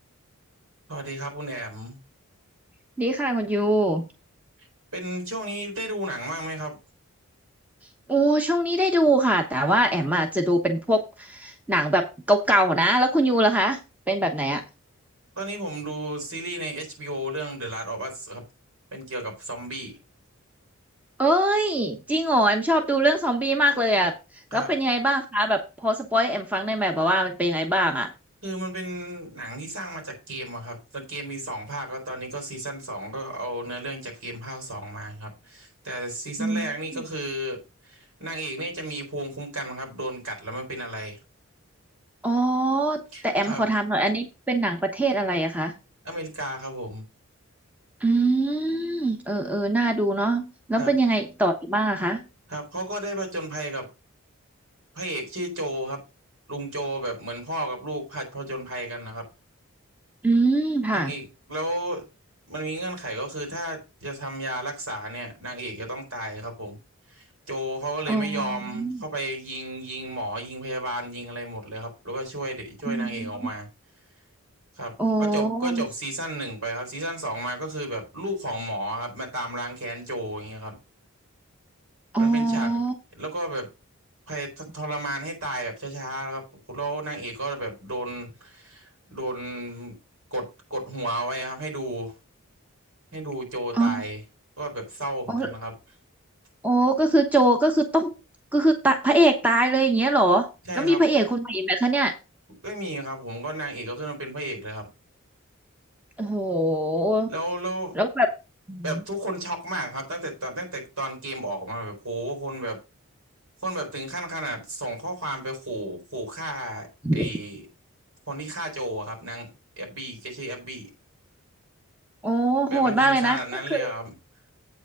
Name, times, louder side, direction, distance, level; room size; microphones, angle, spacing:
voice 1, 0.9-2.0 4.9-6.8 15.4-18.4 18.9-20.0 24.5-24.7 28.4-37.6 37.8-41.2 43.1-43.7 46.0-47.0 50.8-50.9 52.5-53.9 54.9-56.0 56.5-59.3 60.9-62.0 62.5-66.8 67.1-73.7 74.8-74.9 75.2-80.8 82.2-82.8 83.1-83.7 84.3-89.9 90.3-92.1 93.1-94.2 94.6-95.8 100.7-101.0 102.6-104.8 107.3-108.0 108.8-112.8 113.6-117.6 118.3-119.5 119.8-120.9 122.7-124.1, right 1 dB, 75° right, 4.2 m, -33 dB
voice 2, 3.0-4.0 8.1-13.8 14.1-14.6 21.2-24.1 24.5-28.1 36.4-37.0 42.2-45.7 48.0-52.2 60.2-61.1 68.1-69.0 72.9-73.3 75.0-75.9 82.1-82.9 93.7-94.0 95.3-95.5 96.6-98.1 98.5-100.5 100.7-102.1 106.2-107.3 107.9-108.3 108.7-109.0 117.0-117.3 122.2-123.9, right 1 dB, 5° right, 0.9 m, -23 dB
8.4 x 4.9 x 6.5 m
head